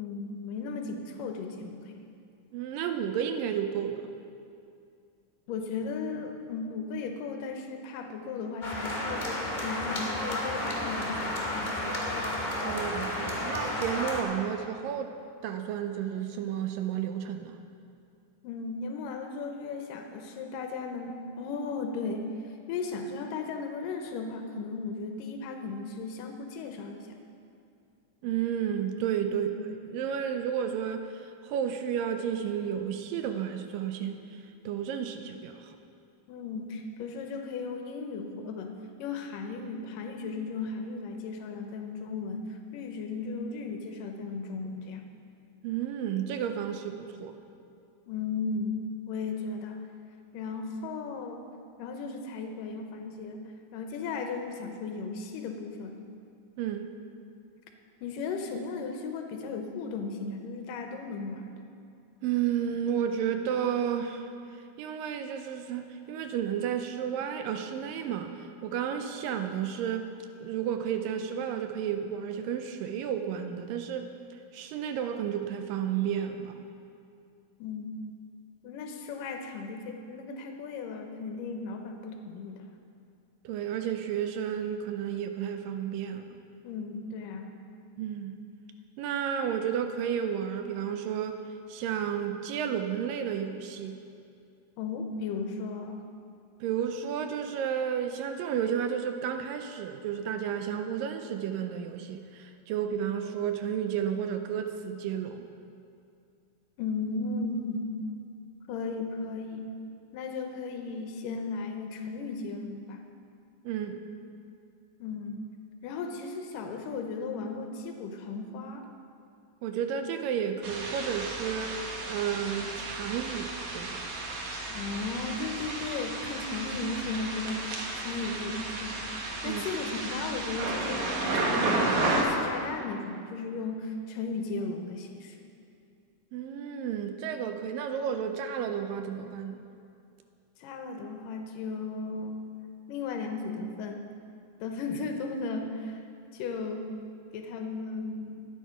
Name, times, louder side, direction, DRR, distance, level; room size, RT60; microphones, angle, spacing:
voice 1, 0.0-2.0 5.5-12.0 18.4-22.3 22.7-27.2 29.3-29.6 36.3-45.1 48.1-49.9 50.3-51.5 51.8-53.4 53.7-56.0 58.0-61.5 77.6-77.9 78.6-82.7 86.6-87.5 94.8-96.0 106.8-108.1 108.7-109.7 110.1-113.0 115.0-115.5 115.8-118.9 124.7-129.0 129.4-135.4 140.6-142.4 142.9-144.0 144.6-146.1 146.3-146.9 147.3-148.4, left 4 dB, 75° left, 5 dB, 2.3 m, -36 dB
voice 2, 2.5-4.1 12.5-15.1 15.4-17.6 28.2-29.5 29.9-34.4 34.7-35.7 45.6-47.3 56.6-56.9 62.2-64.3 64.8-70.1 70.4-74.1 74.5-76.6 83.5-86.2 88.0-88.4 89.0-91.4 91.7-94.0 96.6-105.5 113.6-114.0 119.6-124.0 129.4-129.6 136.3-139.6, right 8 dB, 80° right, 7 dB, 2.2 m, -32 dB
sound 1, 8.6-14.2, left 1 dB, 20° left, 1.5 m, -32 dB
sound 2, 120.6-132.2, right 2 dB, 55° right, 1.9 m, -33 dB
12.5 x 9.3 x 5.6 m, 2.5 s
omnidirectional pair, 4.1 m